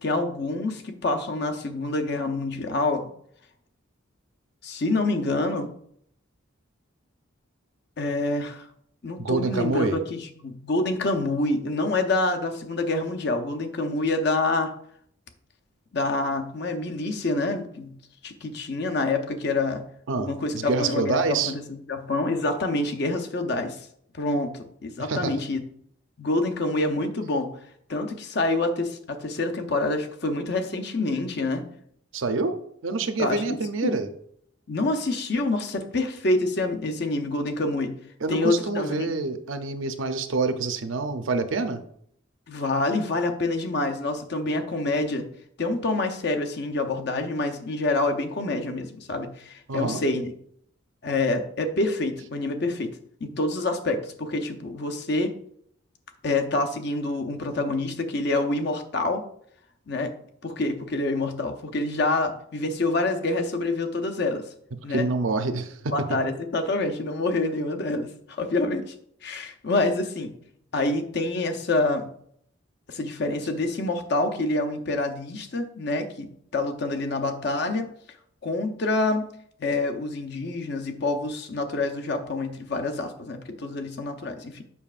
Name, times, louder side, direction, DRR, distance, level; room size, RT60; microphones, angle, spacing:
voice 1, 0.0-3.0 4.6-5.7 8.0-8.7 9.0-14.7 15.9-17.9 18.2-19.8 20.2-23.8 24.1-25.6 26.2-27.5 27.9-31.6 33.2-34.0 34.7-38.0 38.3-39.1 42.5-45.3 45.6-50.3 51.0-55.3 56.2-59.2 59.9-60.1 60.4-64.5 64.8-65.1 65.9-68.9 69.2-70.3 70.7-72.1 72.9-77.9 78.4-79.3 79.6-84.6, left 2 dB, 55° left, 5 dB, 0.7 m, -27 dB
voice 2, 9.2-10.0 20.1-21.5 25.1-25.3 32.1-32.5 32.8-34.1 38.2-41.8 49.7-50.0 64.9-65.9, right 3 dB, 70° right, 8 dB, 0.6 m, -26 dB
7.0 x 5.5 x 2.4 m, 0.67 s
head